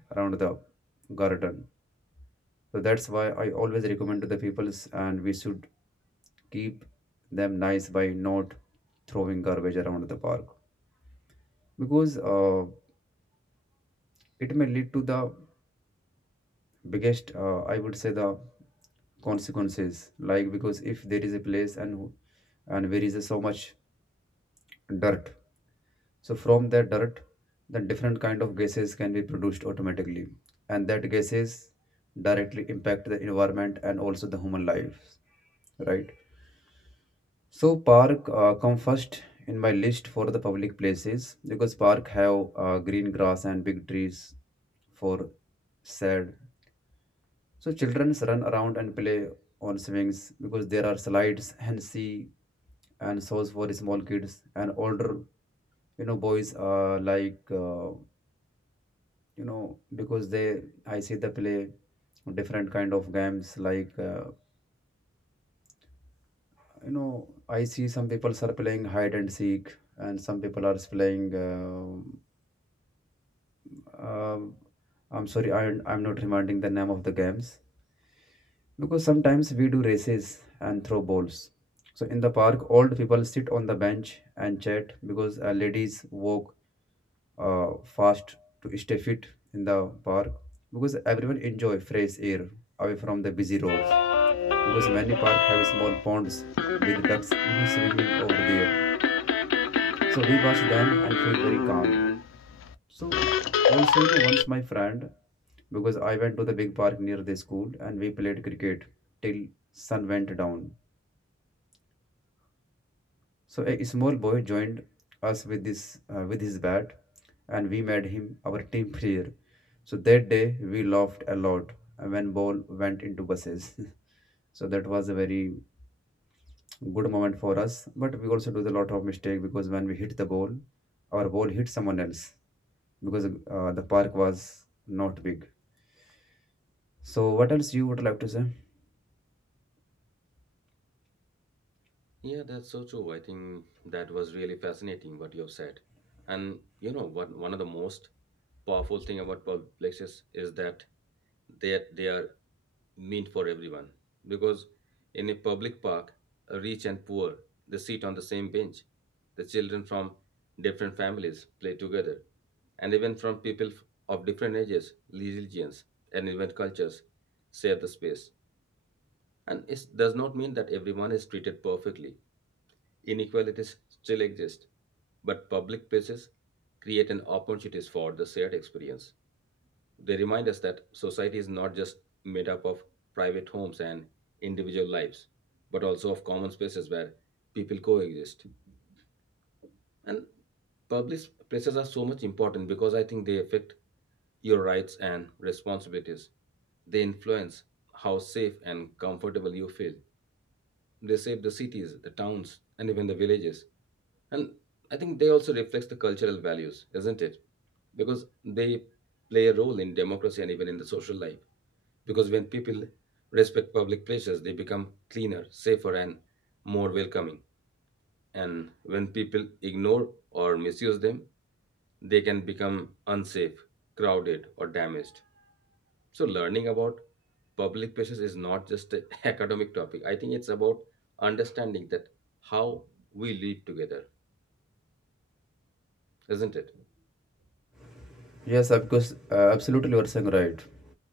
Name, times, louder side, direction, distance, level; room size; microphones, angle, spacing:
voice 1, 0.1-0.6 1.1-1.6 2.7-5.6 6.5-6.8 7.3-8.5 9.1-10.4 11.8-12.7 14.4-15.4 16.8-18.5 19.2-22.1 22.7-23.7 24.9-25.3 26.2-27.1 27.7-30.3 30.7-31.6 32.2-35.0 35.9-36.1 37.5-44.3 45.0-45.3 45.9-46.3 47.6-49.3 49.6-52.3 53.0-55.2 56.0-57.9 59.4-61.7 62.3-64.3 66.8-72.0 74.0-74.5 75.1-77.5 78.8-81.5 82.0-86.4 87.4-88.3 88.6-90.3 90.7-92.5 92.8-93.9 94.6-96.4 96.8-98.7 100.1-102.0 102.9-103.2 103.7-105.1 105.7-108.8 109.2-109.5 109.8-110.7 113.5-114.8 115.2-116.9 117.5-119.3 119.9-121.6 122.0-123.9 124.5-125.6 126.8-130.6 131.1-132.3 133.0-134.5 134.9-135.4 137.1-138.5 237.8-238.0 238.4-240.7, left 1 dB, ahead, 0.8 m, -27 dB
Children's Toy Musical Samples, 93.7-102.2 102.7-102.8 103.0-104.4, left 7 dB, 75° left, 0.3 m, -24 dB
voice 2, 142.2-145.7 146.3-148.0 148.7-150.8 151.6-152.3 153.0-153.9 154.2-154.7 155.1-156.1 156.5-157.4 157.7-158.8 159.4-160.1 160.6-162.2 162.8-163.8 164.1-165.8 166.1-167.0 167.5-168.3 169.5-172.1 173.0-173.7 174.0-174.6 175.2-176.3 176.9-179.1 180.0-181.9 182.2-182.8 183.2-184.0 184.4-185.2 185.7-187.1 187.6-188.3 190.1-190.3 190.9-193.7 194.4-196.3 196.9-197.6 197.9-200.0 201.0-203.7 204.3-204.6 204.9-207.4 207.9-208.9 209.3-211.4 212.1-212.9 213.3-216.2 216.7-217.4 218.3-221.2 222.0-223.6 224.0-225.2 226.1-227.1 227.6-230.8 231.2-232.1 232.4-232.8 233.1-234.1 236.3-236.7, right 6 dB, 55° right, 0.6 m, -30 dB
2.6 x 2.1 x 2.9 m
head